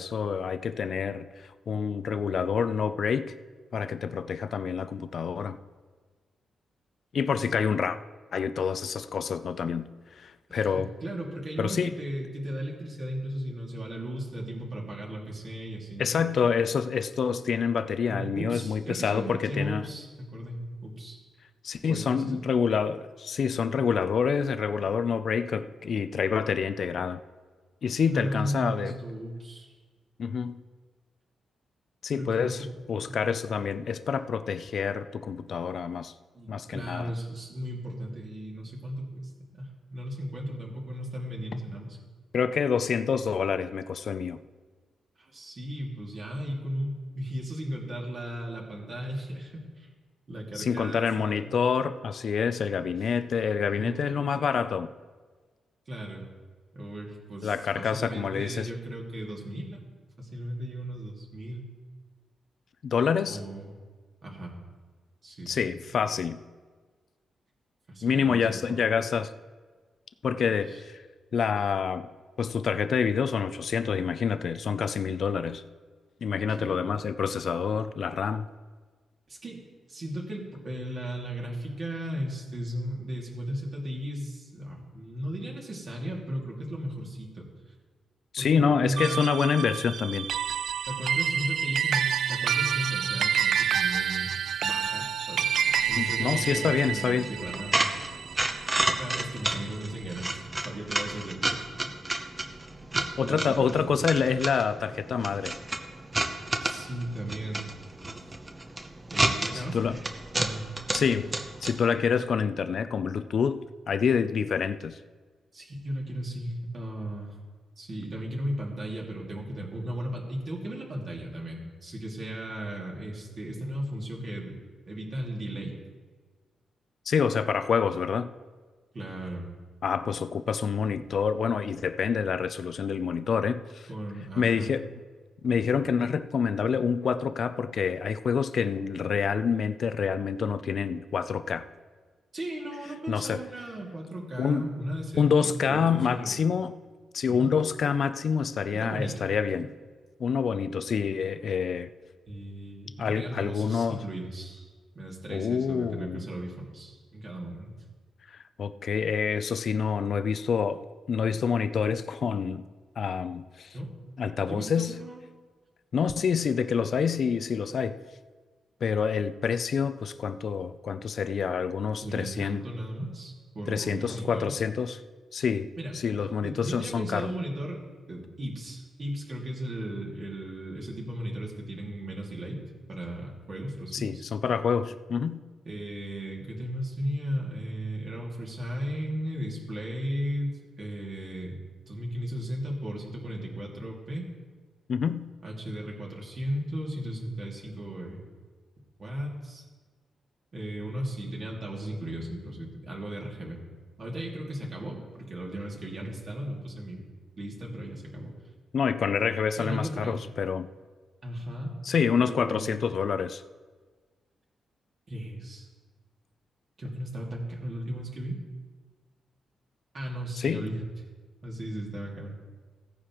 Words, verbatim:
eso hay que tener un regulador no break para que te proteja también la computadora. Y por si cae un rayo y todas esas cosas, ¿no? También. Pero, Claro, porque hay pero uno que sí, te, que te da electricidad incluso si no se va la luz, te da tiempo para apagar la P C y así. exacto, esos, estos tienen batería. El mío es muy Ups, creo que se pesado llama, porque se llama tiene. Ups, me acordé. Ups. Sí, ¿Cuál es ese? son reguladores, sí, son reguladores, el regulador no break y trae batería integrada. Y sí, te alcanza Mm, de. esto, ups. Ujú. Sí, Creo que puedes ese. buscar eso también. Es para proteger tu computadora más, más que Claro, nada. eso es muy importante y no sé cuánto cuesta. Ah, no los encuentro tampoco, no están vendiendo en Amazon. Creo que doscientos dólares me costó el mío. Sí, pues ya, y, con un- y eso sin contar la, la pantalla, la Sin contar el carcasa. monitor, así es, el gabinete. El gabinete es lo más barato. Claro, uy, La pues carcasa, como le fácilmente yo dices, creo que dos mil, ¿no? Fácilmente llega a unos dos mil. ¿dólares? O, ajá, sí, sí, Sí, fácil. fácil, Mínimo ya, entonces ya no. gastas, porque la, pues tu tarjeta de video son ochocientos, imagínate, son casi mil dólares. Imagínate lo demás, el procesador, la RAM. Es que siento que el- eh, la, la gráfica este, es un- de cincuenta sesenta Ti es, ah, no diría necesaria, pero creo que es lo mejorcito. Porque Sí, la, no, es que es una buena inversión también. la cuarenta sesenta Ti se me hace- la cuarenta sesenta Ti se me hace como muy baja, ¿sabes? Como que No, sí está bien, está muy, muy bien. rara. Cada vez que mis amigos me dicen gráfica, yo te voy a decir de que, Otra, ta- otra cosa es la, es la tarjeta madre. sí, también. Eh, ¿la Si cara? tú la, sí, si tú la quieres con internet, con Bluetooth, hay di- diferentes. Sí, yo la quiero así. Ah, sí, también quiero mi pantalla, pero tengo que tener una buena pantalla. Y tengo que ver la pantalla también. Sí que sea este, esta nueva función que evita el delay. Sí, o sea, para juegos, ¿verdad? Claro. Ah, pues ocupas un monitor, bueno, y depende de la resolución del monitor, ¿eh? Con, Me ajá. dije, me dijeron que no es recomendable un cuatro K porque hay juegos que realmente, realmente no tienen cuatro K. Sí, no, no No sé, pensaba una cuatro K, una un, un decente, dos pero K sí está bien. máximo, sí, un Ujú. dos K máximo Uno estaría, bonito. estaría bien. Uno bonito, sí. eh, eh, Y que tenga al- altavoces algunos. incluidos. Me da estrés eso de tener que Uh, usar audífonos en cada momento. ok, eh, eso sí, no, no he visto, no he visto monitores con am, ¿No? ¿No has visto altavoces. uno? No, sí, sí, de que los hay, sí, sí los hay. Pero el precio, pues, ¿cuánto, cuánto sería? Algunos ¿Sería tanto trescientos, nada más? ¿Por, por un trescientos, monitor? cuatrocientos. Sí, Mira, sí, los yo, monitores yo son, tenía son pensado un caros. monitor eh, I P S. I P S creo que es el, el- ese tipo de monitores que tienen menos delay para juegos, los Sí, I P S. son para juegos. Ujú. Eh, ¿qué temas tenía? Eh, era un FreeSign, Displayed, eh, dos mil quinientos sesenta por ciento cuarenta y cuatro p, Ujú. H D R cuatrocientos, ciento sesenta y cinco eh, watts. Eh, uno sí, tenía altavoces incluidos incluso, y te- algo de R G B. Ahorita yo creo que se acabó, porque la última vez que ya lo instalo lo puse en mi lista, pero ya se acabó. No, y con R G B Pero salen más algo por caros, ahí. pero Ajá. sí, unos Pero, cuatrocientos dólares. ¿crees? Creo que no estaba tan caro la última vez que vi. Ah, no, sí, ¿Sí? olvídate. Así sí, sí, estaba caro.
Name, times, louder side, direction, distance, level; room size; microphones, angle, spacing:
voice 1, 0.0-3.3 3.7-5.6 7.1-8.0 8.3-10.9 11.6-11.9 16.0-19.9 21.6-27.2 27.8-29.0 30.2-30.6 32.0-36.1 36.5-37.1 42.3-44.4 50.6-54.9 57.4-58.7 62.8-63.4 65.5-66.4 68.0-69.3 70.2-71.0 71.3-72.1 72.4-75.6 76.2-78.5 88.3-90.3 96.0-97.3 103.2-105.6 109.5-110.0 110.9-111.3 111.6-115.0 127.1-128.3 129.8-133.9 134.4-134.9 135.4-141.6 143.1-143.5 144.4-144.7 145.1-146.8 147.1-149.7 150.2-151.9 153.0-154.0 155.3-156.3 158.3-160.8 161.1-162.7 163.0-163.8 164.2-164.9 165.9-168.0 168.8-172.6 173.7-175.0 175.3-177.3 183.9-185.4 194.9-195.3 208.7-210.7 211.8-213.4 220.4-220.7, left 6 dB, 55° left, 0.4 m, -27 dB
voice 2, 10.5-16.2 18.1-21.2 21.8-22.4 28.0-29.7 32.1-33.3 36.3-42.0 45.2-49.9 50.3-51.5 53.6-54.3 55.9-56.3 56.7-59.8 60.2-61.7 63.3-63.7 64.2-64.5 65.2-65.7 67.9-68.8 70.5-70.8 76.6-76.9 79.3-79.6 79.9-87.5 88.4-89.2 89.6-89.7 90.9-94.3 94.6-95.5 95.9-98.0 99.0-101.6 102.9-104.1 106.6-107.6 109.1-110.0 110.4-110.7 115.5-117.4 117.8-124.6 124.9-125.7 128.9-129.5 133.9-134.7 142.3-146.4 147.3-147.5 148.7-149.3 152.3-154.7 155.0-157.7 163.7-163.9 164.5-165.2 172.0-174.5 175.8-175.9 176.4-177.8 178.1-182.6 182.9-184.2 185.7-191.6 191.8-194.3 195.4-198.2 199.0-199.6 200.5-203.6 204.0-207.0 207.3-208.3 209.6-210.2 211.2-211.7 212.2-212.8 215.1-215.7 216.8-218.4 219.9-220.8 221.4-222.3, equal, 35° right, 2.2 m, -36 dB
sound 1, 89.0-99.6, right 8 dB, 70° right, 0.4 m, -28 dB
sound 2, 95.5-111.8, right 2 dB, 15° right, 0.7 m, -32 dB
16.0 x 9.6 x 3.0 m
wide cardioid pair, 145°, 0 cm